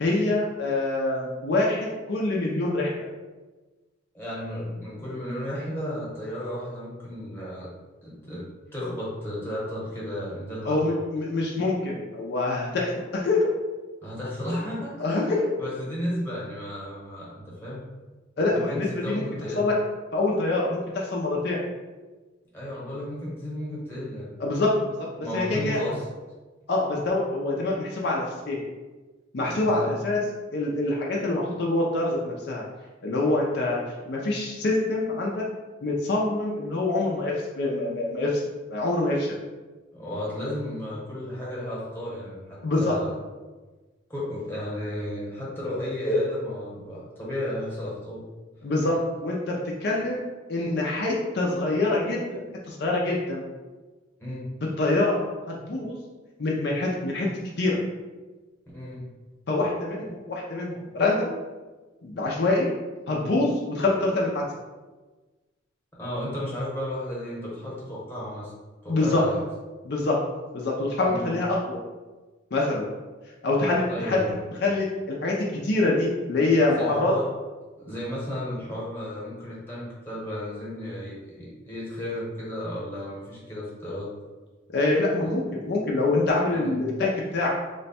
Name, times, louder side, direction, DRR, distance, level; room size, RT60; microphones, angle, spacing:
voice 1, 0.0-3.0 10.6-13.5 15.0-15.6 18.4-19.2 19.6-19.7 20.1-21.6 24.4-26.0 26.7-28.6 29.3-30.2 30.5-32.6 33.0-33.8 34.1-35.4 35.8-39.3 42.6-42.9 48.6-48.9 49.2-53.4 54.8-56.0 56.4-57.8 59.5-61.3 62.0-62.7 63.1-64.4 68.9-69.2 69.8-70.2 70.5-71.8 72.5-72.8 73.4-74.2 74.6-75.4 75.6-77.1 84.7-87.6, left 2 dB, 55° left, -3 dB, 0.5 m, -25 dB
voice 2, 4.1-7.7 8.0-8.5 8.7-11.0 14.0-15.2 15.6-17.8 18.5-19.7 22.5-24.3 25.2-26.0 29.4-29.9 39.9-43.1 44.1-48.2 54.2-54.5 58.7-59.1 65.9-68.5 68.8-69.4 71.0-71.3 73.9-74.3 76.7-77.3 77.8-84.1 86.5-86.8, left 1 dB, 10° left, -7 dB, 1.0 m, -33 dB
3.1 x 2.2 x 4.2 m, 1.3 s
head